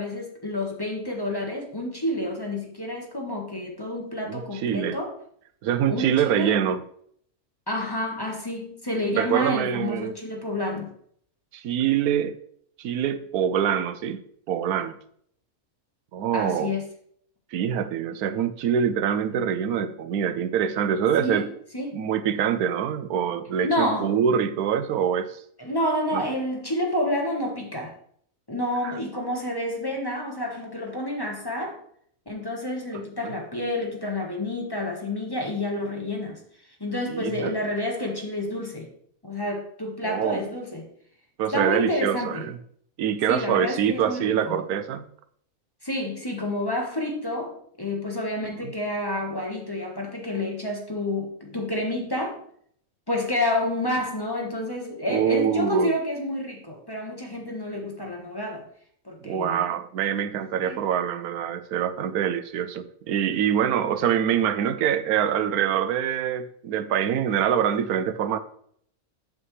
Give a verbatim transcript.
veces los veinte dólares un chile, o sea, ni siquiera es como que todo un plato Un chile. completo, O sea, es un un chile chile, relleno. ajá, así, se le llama el Recuérdame famoso un chile poblano. chile, chile poblano, ¿sí? Poblano. Así Oh, es. fíjate, o sea, es un chile literalmente relleno de comida. Qué interesante. Eso debe Sí, ser sí. muy picante, ¿no? O le echan No, curry y todo eso, o es... no, no, no, el chile poblano no pica. No, y como se desvena, o sea, como que lo ponen a asar, entonces le quitas la piel, le quitas la venita, la semilla y ya lo rellenas. Entonces, pues eh, la Fíjate. realidad es que el chile es dulce. O sea, tu plato es Oh, dulce. pero se Está ve muy delicioso, ¿eh? interesante. Y queda Sí, la verdad es que suavecito es muy así la rico. corteza. Sí, sí, como va frito, eh, pues obviamente queda aguadito y aparte que le echas tu, tu cremita, pues queda aún más, ¿no? Entonces, eh, eh, yo Uh, considero que es muy rico, pero a mucha gente no le gusta la nogada, porque wow, me, me encantaría sí, probarlo, en verdad. Se ve bastante delicioso. Y, y bueno, o sea, me, me imagino que eh, alrededor de, del país en general habrán diferentes formas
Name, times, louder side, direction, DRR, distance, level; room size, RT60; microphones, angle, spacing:
voice 1, 0.0-5.2 5.9-6.6 7.7-10.9 16.3-16.9 21.2-21.5 21.7-22.0 23.6-24.1 25.6-27.9 28.5-31.8 32.3-36.4 36.8-38.9 39.2-40.8 41.5-42.4 43.3-44.6 45.8-52.4 53.1-58.6 59.0-59.6 60.6-60.8, left 1 dB, 15° left, 0 dB, 1.2 m, -29 dB
voice 2, 4.3-5.0 5.6-6.8 9.1-10.1 11.5-12.4 12.8-14.2 14.5-15.0 16.1-16.7 17.5-21.5 21.9-25.4 26.1-26.2 28.8-28.9 33.2-33.3 37.1-37.5 40.0-40.4 41.4-42.6 43.0-45.0 55.1-55.9 59.2-68.4, right 8 dB, 90° right, 12 dB, 1.1 m, -25 dB
8.3 x 7.4 x 3.2 m, 0.64 s
omnidirectional pair, 1.5 m